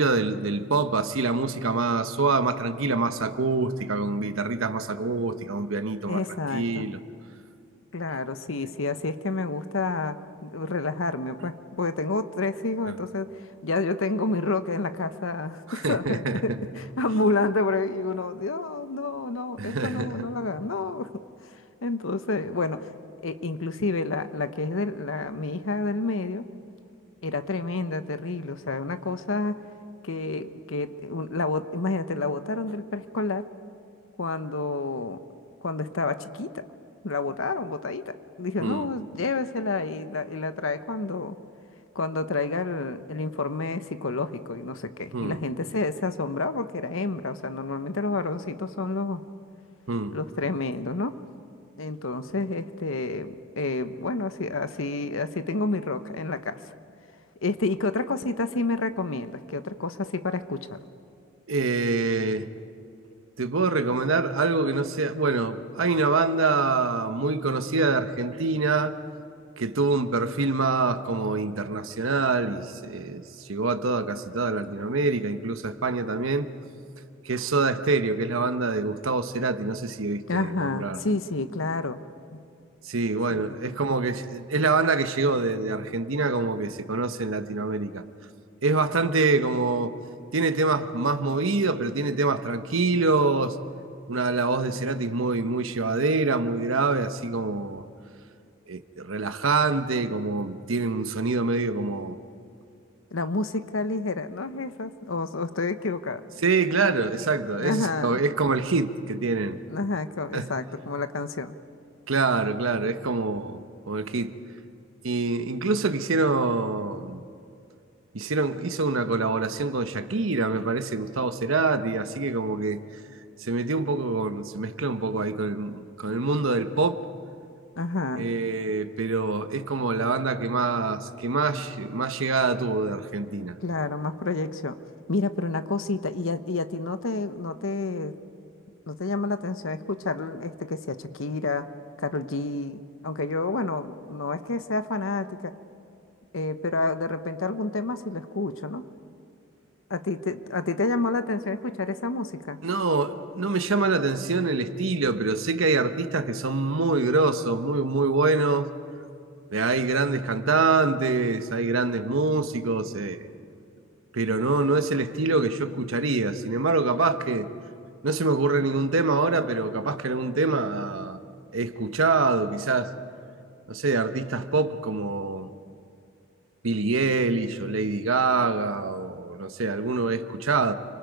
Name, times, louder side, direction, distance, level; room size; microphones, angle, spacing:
voice 1, 0.0-6.2 6.5-7.0 15.7-16.6 19.6-20.3 38.6-38.9 45.1-45.4 49.9-50.2 61.5-62.5 63.4-68.9 69.6-76.5 77.2-81.0 82.8-88.0 88.6-89.9 90.3-93.6 94.1-97.8 98.7-102.2 106.4-109.6 110.3-110.5 112.1-113.6 113.9-114.3 115.0-117.2 118.1-122.8 123.4-127.0 128.2-133.5 152.6-158.7 159.5-163.3 164.1-167.5 168.0-171.2 171.5-172.9 173.7-175.5 176.6-180.7, right 3 dB, 90° right, 1.1 m, -25 dB
voice 2, 6.1-6.9 7.9-10.2 10.4-13.3 13.6-16.5 16.8-21.1 21.8-22.9 23.2-26.4 27.2-29.6 30.0-33.4 34.2-35.2 35.6-36.6 37.0-41.4 41.9-49.2 50.1-51.2 51.8-56.6 57.4-60.8 80.3-82.0 82.3-82.4 83.3-83.6 103.1-106.2 107.6-108.2 109.7-111.5 127.8-128.3 133.6-134.7 135.1-138.1 138.9-141.7 142.0-145.5 146.3-148.8 149.9-152.6, left 3 dB, 85° left, 1.0 m, -29 dB
29.5 x 24.5 x 5.3 m
head